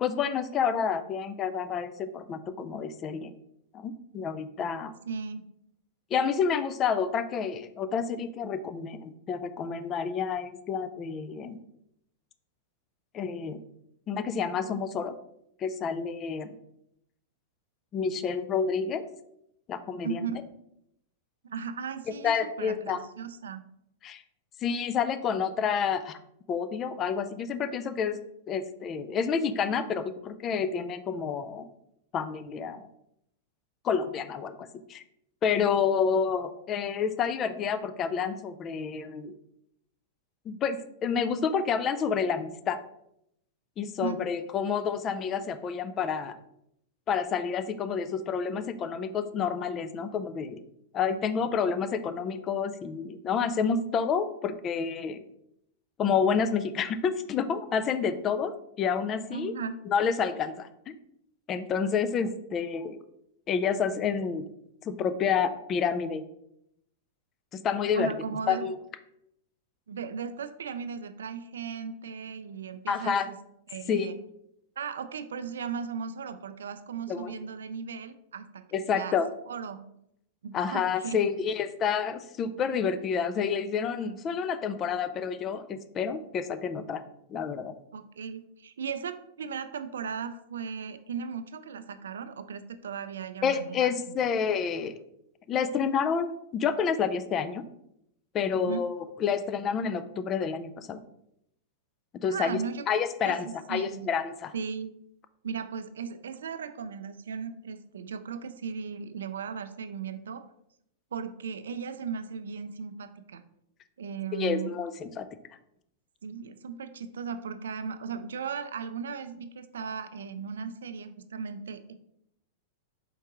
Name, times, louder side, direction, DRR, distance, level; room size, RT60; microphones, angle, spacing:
voice 1, 0.0-3.3 3.7-4.9 6.1-11.6 13.1-13.6 14.1-15.1 15.6-16.5 17.9-19.0 19.7-20.2 22.2-23.0 24.0-24.2 24.6-26.2 26.5-28.2 28.5-31.7 32.1-32.9 33.8-35.0 35.4-39.3 40.5-42.8 43.8-46.3 47.1-50.6 50.9-55.2 56.0-59.5 59.9-60.9 61.5-63.0 63.5-64.4 64.8-66.2 67.5-68.1 68.5-68.8 72.9-73.3 73.9-74.1 77.1-77.3 78.7-79.3 80.5-87.0 87.3-87.7 93.4-95.0 95.5-97.6 98.3-101.0 102.2-102.6 102.9-104.5 114.3-115.3, left 6 dB, 30° left, 11 dB, 0.4 m, -29 dB
voice 2, 5.1-5.4 20.0-20.4 21.4-23.6 44.0-44.2 59.3-59.8 67.9-68.7 69.9-73.4 73.7-74.2 74.8-79.2 79.5-79.8 80.4-81.2 81.5-81.6 87.9-94.4 98.6-98.9 102.2-102.9 103.2-104.1 104.5-104.9 105.4-110.5 111.1-113.4 114.0-114.7 116.2-121.9, right 6 dB, 85° right, 11 dB, 0.4 m, -37 dB
4.6 x 3.6 x 2.9 m, 0.77 s
hypercardioid pair, 115°, 0 cm